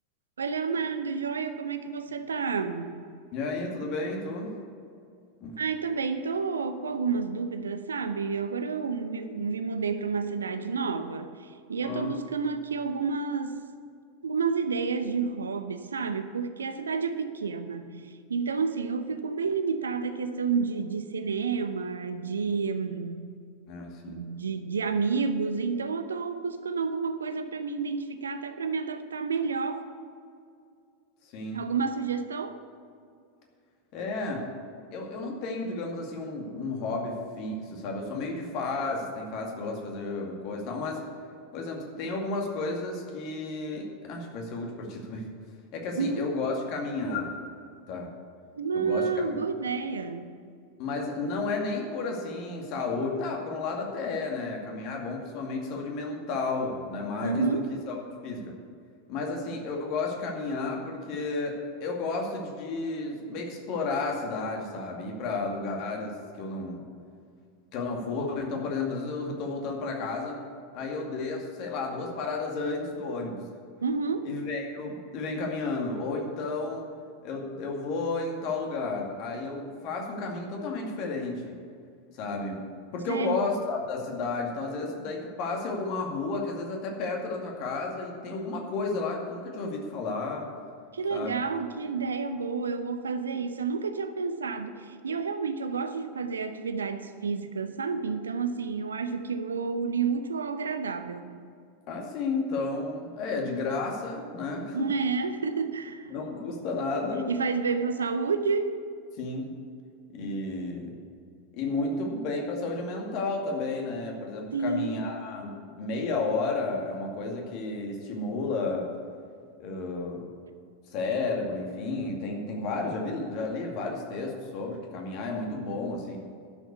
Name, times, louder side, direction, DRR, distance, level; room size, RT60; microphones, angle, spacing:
voice 1, 0.4-2.9 5.6-13.6 14.2-23.2 24.1-29.9 31.5-32.6 46.0-46.2 48.5-50.3 57.2-57.6 73.8-74.3 83.1-83.4 90.9-101.3 104.7-106.1 107.3-108.7 114.5-114.9, right 5 dB, 70° right, 9 dB, 0.7 m, -30 dB
voice 2, 3.3-4.5 5.4-5.6 11.8-12.1 23.7-24.2 31.3-31.6 33.9-34.5 34.9-41.0 41.5-45.3 45.7-47.3 47.9-48.1 48.7-49.0 50.8-57.6 57.9-58.6 59.1-66.8 67.7-70.4 70.7-73.4 74.2-76.9 77.2-81.6 82.2-82.6 82.9-90.5 91.1-91.4 101.9-104.9 106.1-107.3 109.2-109.5 110.1-111.0 111.5-118.9 119.6-120.2 120.9-126.2, left 3 dB, 45° left, 1 dB, 2.3 m, -32 dB
11.5 x 7.1 x 8.3 m, 2.3 s
figure-of-eight pair, 85°, 0 cm